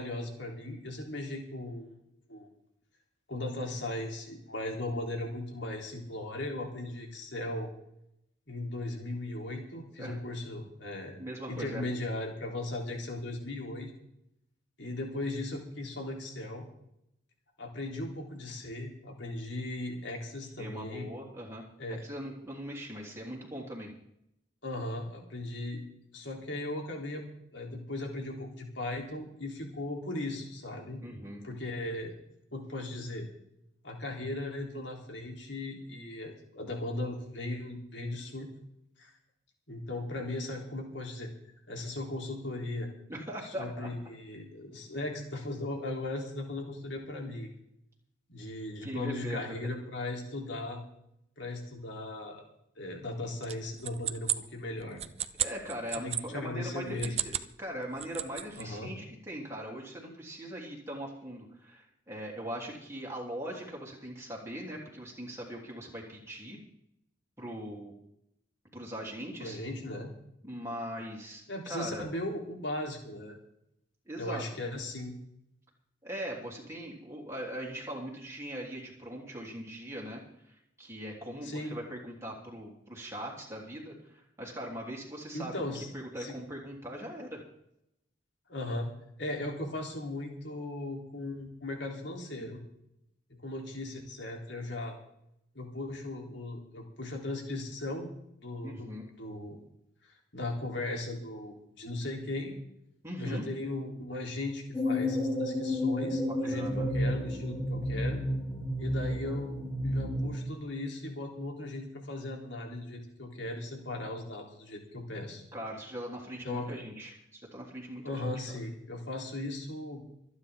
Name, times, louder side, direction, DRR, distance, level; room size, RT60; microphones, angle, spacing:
voice 1, 0.0-1.9 2.3-2.5 3.3-7.7 8.5-11.2 11.5-13.9 14.8-16.7 17.6-21.1 21.8-22.0 24.6-25.8 26.1-31.0 31.4-32.2 32.5-33.3 33.8-38.5 39.0-39.1 39.7-41.3 41.7-42.9 43.6-47.5 48.3-50.8 51.4-52.4 52.8-55.0 56.0-57.2 58.6-58.9 69.4-70.1 71.5-73.4 74.2-75.1 81.4-81.8 85.3-85.9 86.1-86.4 88.5-88.9 89.2-92.6 93.4-95.0 95.6-98.1 98.4-98.9 99.2-99.6 100.3-102.6 103.2-108.2 108.8-115.4 116.4-116.8 118.0-120.0, left 2 dB, 65° left, 1 dB, 3.5 m, -37 dB
voice 2, 11.2-11.8 20.6-21.6 22.0-23.9 31.0-31.4 43.1-43.9 48.8-49.4 55.4-66.6 67.4-67.9 68.7-69.6 70.4-72.0 74.1-74.4 76.0-85.5 85.9-87.4 98.6-99.1 103.0-103.4 106.3-106.9 115.5-118.6, equal, 15° right, -2 dB, 3.3 m, -40 dB
sound 1, 53.4-56.2 56.9-57.5 57.8-58.6, right 11 dB, 30° right, 0.5 m, -34 dB
sound 2, 104.7-110.4, left 1 dB, 15° left, 4.1 m, -31 dB
25.5 x 9.6 x 3.7 m, 0.78 s
head